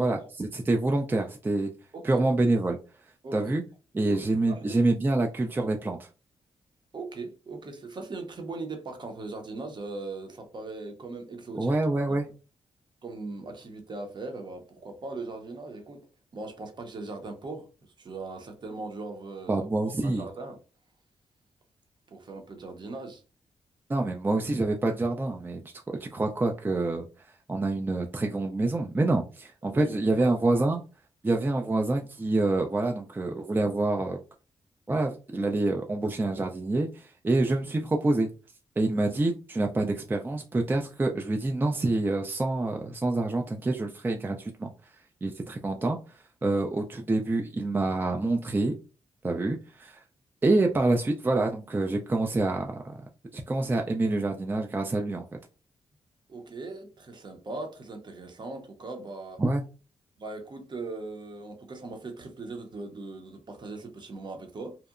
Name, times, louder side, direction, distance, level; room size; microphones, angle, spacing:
voice 1, 0.0-1.7 2.0-2.8 3.3-3.6 3.9-6.1 11.5-12.3 19.5-20.3 23.9-27.1 27.5-30.8 31.2-34.2 34.9-38.3 38.8-44.7 45.2-48.8 49.2-50.0 50.4-52.9 53.3-55.2 59.4-59.6, right 2 dB, 20° right, 0.3 m, -27 dB
voice 2, 4.5-4.8 6.9-11.7 12.1-12.2 13.0-16.1 16.3-17.7 18.0-19.7 20.0-20.6 22.1-23.2 29.7-29.9 30.2-30.4 34.9-35.0 56.3-59.4 60.2-64.8, right 3 dB, 45° right, 0.7 m, -39 dB
2.7 x 2.1 x 2.4 m
cardioid pair, 80°, 11 cm